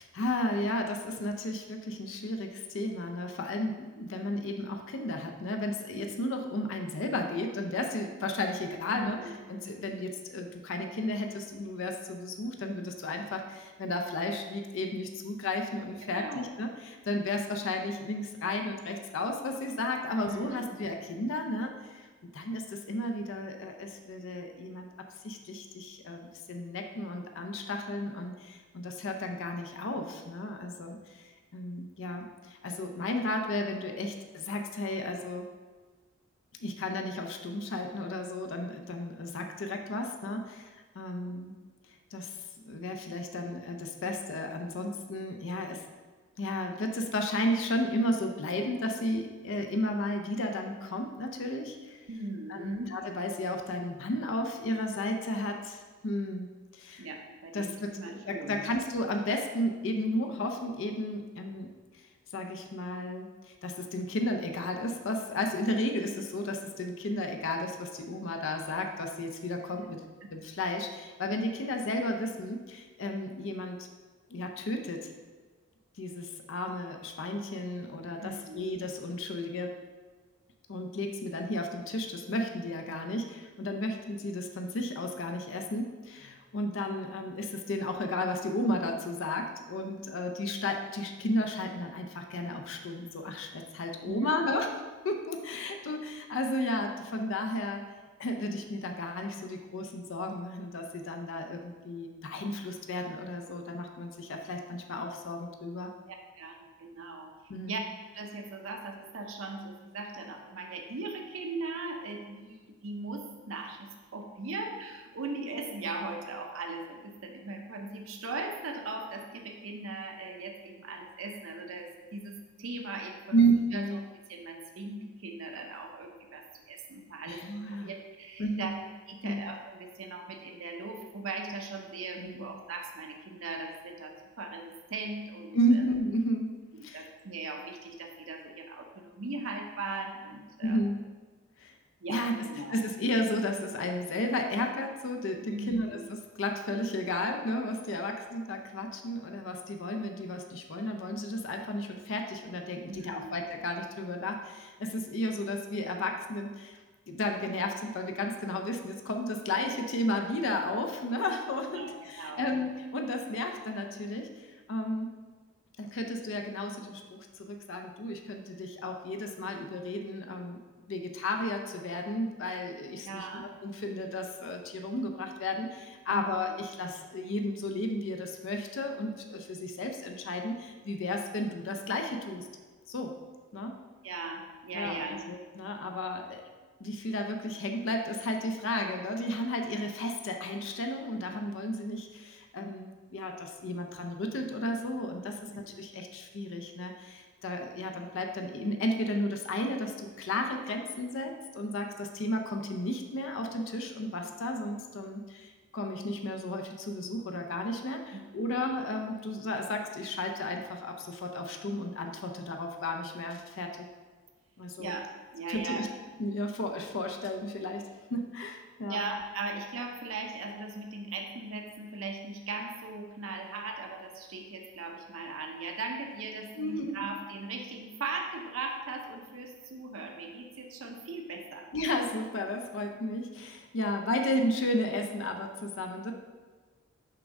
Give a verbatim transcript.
Ha, ja, das ist natürlich wirklich 'n schwieriges Thema, ne? Vor allem, wenn man eben auch Kinder hat, ne? Wenn's jetzt nur noch um einen selber geht, dann wär's dir wahrscheinlich egal, ne? Wenn's wenn jetzt, äh, du keine Kinder hättest und du wärst zu Besuch, dann würdest du einfach, wenn da Fleisch liegt, eben nicht zugreifen und fertig, Genau. ne? Dann wär's wahrscheinlich links rein und rechts raus, was sie sagt, aber so Mhm. hast du ja Kinder, ne? Und dann ist es immer wieder, äh, als würde jemand absichtlich dich, äh, bisschen necken und anstacheln und und das hört dann gar nicht auf, ne? Also, ähm, ja. Also, mein Rat wäre, wenn du echt sagst: „Hey, also, ich kann da nicht auf stumm schalten oder so“, dann dann sag direkt was, ne? Ähm, das wäre vielleicht dann, äh, das Beste. Ansonsten, ja, es ja, wird es wahrscheinlich schon immer so bleiben, dass sie, äh, immer mal wieder dann kommt natürlich. Ähm, Mhm. grade weil sie ja auch deinen Mann auf ihrer Seite hat. Hm, Ja, bei dem das wird sieht man da da schon. kannst du am besten eben nur hoffen eben, ähm, sage ich mal, dass es den Kindern egal ist, was also, in der Regel ist es so, dass es den Kindern egal ist, was die Oma da sagt, dass sie jetzt wieder kommt mit dem Fleisch. Weil wenn die Kinder selber wissen, ähm, jemand, ja, tötet dieses arme Schweinchen oder das Reh, Mhm. das Unschuldige und legt's mir dann hier auf den Tisch, das möchten die ja gar nicht. Und dann möchten sie das von sich aus gar nicht essen. Und dann, ähm, ist es denen auch egal, was die Oma dazu sagt. Und, äh, die stei die Kinder schalten dann einfach gerne auf stumm, so: „Ach, schwätz halt Oma, ne?“ Mhm. Du, also, ja, von daher würde ich mir da gar nicht so die großen Sorgen machen, dass sie dann da irgendwie beeinflusst werden oder so. Da macht man sich ja vielleicht manchmal auch Sorgen drüber. Ja, ja, genau. Ja, Mhm. wenn du das jetzt so sagst, das ist dann schon so, sie sagt dann auch immer: „Ja, ihre Kinder, äh, die die mussten alles probieren und die essen ja heute auch alles“ und ist dann immer im Prinzip stolz da drauf, dass ihre Kinder, äh, jetzt eben alles essen. Also, da ist dieses Thema eben von früher so 'n Mhm. bisschen, man zwingt die Kinder dann auch irgendwie was zu essen, weil alles Ja. probiert. Das Mhm. liegt halt auch so 'n bisschen noch mit in der Luft, wobei ich da schon sehe, wie du auch sagst, meine Kinder, das sind dann super resistent und, ähm, Mhm, mhm. das ist mir ja auch wichtig, dass sie da so ihre Autonomie halt wahren und, ähm Mhm. Ja, Ja, das genau. das ist eher so, dass es einen selber ärgert so. De den Kindern ist Mhm. es glatt völlig egal, ne, was die Erwachsenen da quatschen oder was die wollen. Wenn die was nicht wollen, dann wollen sie das einfach nicht und fertig. Und dann denken die da auch Mhm. weiter gar nicht drüber nach. Es ist eher so, dass wir Erwachsenen dann genervt sind, weil wir ganz genau wissen, jetzt kommt das gleiche Thema wieder auf, ne? Ja, Und, genau. ähm und das nervt dann natürlich. Ähm, dann könntest du ja genauso den Spruch zurück sagen: „Du, ich könnte dich auch jedes Mal überreden, ähm, Vegetarier zu werden, weil ich's nicht in Ja. Ordnung finde, dass, äh, Tiere umgebracht werden. Aber Mhm. ich lasse jeden so leben, wie er das möchte und f für sich selbst entscheiden. Wie wär's, wenn du das Gleiche tust?“ So, ne? Ja, ja, Ja, ja. also, ne, aber, äh, wie viel da wirklich hängen bleibt, ist halt die Frage, ne? Die haben halt ihre feste Einstellung und daran wollen sie nicht, ähm, ja, dass jemand dran rüttelt oder so. Und das ist natürlich echt schwierig, ne? Da ja, dann bleibt dann eben entweder nur das eine, dass du klare Grenzen setzt und sagst: „Das Thema kommt hier nicht mehr auf den Tisch und basta, sonst, ähm, komme ich nicht mehr so häufig zu Besuch oder gar nicht mehr.“ Mhm. Oder, ähm, du sa sagst: „Ich schalte einfach ab sofort auf stumm und antworte darauf gar nicht mehr“, fertig. Also, Ja, das ja, könnte ja. ich mir vor vorstellen vielleicht. Ja. Ja, aber ich glaube vielleicht also, das mit den Grenzen setzen vielleicht nicht ganz so knallhart, aber das steht jetzt, glaube ich, mal an. Ja, danke dir, dass du mich da auf den richtigen Pfad gebracht hast und fürs Zuhören. Mir geht's jetzt schon viel besser. Ja, super, das freut mich. Ja, weiterhin schöne Essen aber zusammen, ne?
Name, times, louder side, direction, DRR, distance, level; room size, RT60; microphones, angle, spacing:
voice 1, 0.0-9.2 9.5-24.9 25.2-35.5 36.6-40.7 40.9-41.5 42.1-42.4 42.7-45.8 46.4-52.1 52.5-57.1 57.5-61.7 62.3-63.3 63.6-73.9 74.3-75.1 76.0-79.7 80.7-97.8 98.2-105.9 107.5-107.8 123.3-124.0 127.3-127.9 128.4-128.7 129.2-129.4 132.2-132.5 135.5-137.1 140.6-141.0 141.6-141.7 142.1-142.3 142.7-156.8 157.1-165.1 165.8-170.6 170.9-182.5 182.9-183.1 183.5-183.7 184.7-185.0 185.3-186.4 186.8-213.9 214.6-214.9 215.5-215.9 216.2-217.8 218.1-219.0 226.5-227.0 231.7-236.1, left 1 dB, 65° left, 4 dB, 0.5 m, -33 dB
voice 2, 8.9-9.4 16.0-16.5 20.1-20.7 52.1-52.9 57.0-58.8 70.2-70.3 78.2-78.6 94.0-94.4 106.4-107.3 107.7-107.8 108.1-123.4 123.7-123.8 124.3-127.4 127.7-128.7 129.1-135.8 136.9-140.8 142.0-142.8 145.5-146.1 152.9-153.4 161.7-162.5 173.0-173.5 176.1-176.4 184.0-185.3 195.7-195.8 208.1-208.6 214.8-215.9 218.9-231.7, right 3 dB, 75° right, 3 dB, 0.7 m, -39 dB
6.6 x 3.5 x 5.2 m, 1.4 s
head